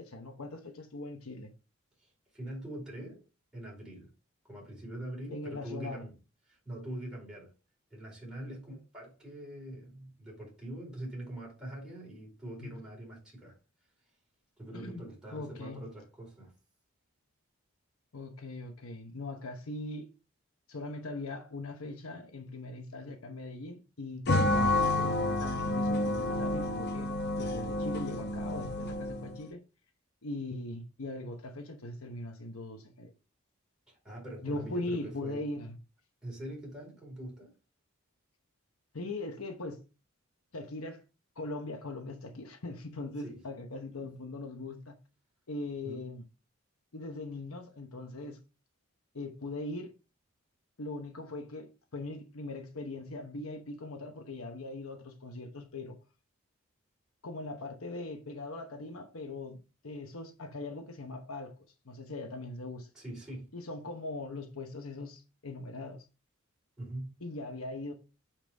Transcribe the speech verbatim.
fecha, ¿no? ¿Cuántas fechas tuvo en Chile? Al final tuvo tres en abril, como a principios de abril, ¿En pero el tuvo que, Nacional? no, tuvo que cambiar. El Nacional es como un parque deportivo, entonces tiene como hartas áreas y tuvo que ir a una área más chica. Yo creo que es porque estaba Ok, reservado para otras cosas. ok, ok. No, acá sí solamente había una fecha en primera instancia acá en Medellín y también lo hizo en Chile, llegó acá, o después acá se fue a Chile y, y agregó otra fecha, entonces terminó haciendo dos en Medellín. Ah, pero Yo Arturo Millo creo fui, que pude fue. ir. ¿En serio qué tal? ¿Cómo te gusta? Sí, es que pues Shakira es Colombia, Colombia es Shakira, entonces Sí. acá casi todo el mundo nos gusta. Mm. Eh, y desde niños, entonces eh, pude ir. Lo único fue que fue mi primera experiencia V I P como tal, porque ya había ido a otros conciertos, pero como en la parte de pegado a la tarima, pero de esos, acá hay algo que se llama palcos, no sé si allá también se usa, Sí, sí. y son como los puestos esos enumerados, Ujú. y ya había ido.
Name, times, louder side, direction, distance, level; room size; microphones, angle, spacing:
voice 1, 0.0-1.5 5.3-6.1 8.4-8.5 12.6-12.7 14.7-15.0 15.3-15.8 18.1-20.1 20.7-25.2 25.4-27.1 27.4-29.6 30.2-33.1 34.4-35.8 38.9-39.8 40.5-41.0 41.4-45.0 45.5-46.2 46.9-48.4 49.1-49.9 50.8-56.0 57.2-61.6 61.8-62.9 63.5-66.0 67.2-67.9, left 2 dB, 80° left, 1.0 m, -40 dB
voice 2, 2.0-3.2 3.5-4.1 4.4-6.1 6.5-7.5 7.9-13.6 14.6-16.5 33.9-35.5 36.2-37.5 43.2-43.4 44.0-44.1 45.8-46.0 62.9-63.5 66.8-67.2, right 1 dB, 5° right, 4.2 m, -43 dB
sound 1, 24.2-29.4, left 2 dB, 50° left, 0.8 m, -30 dB
6.9 x 5.8 x 3.5 m
head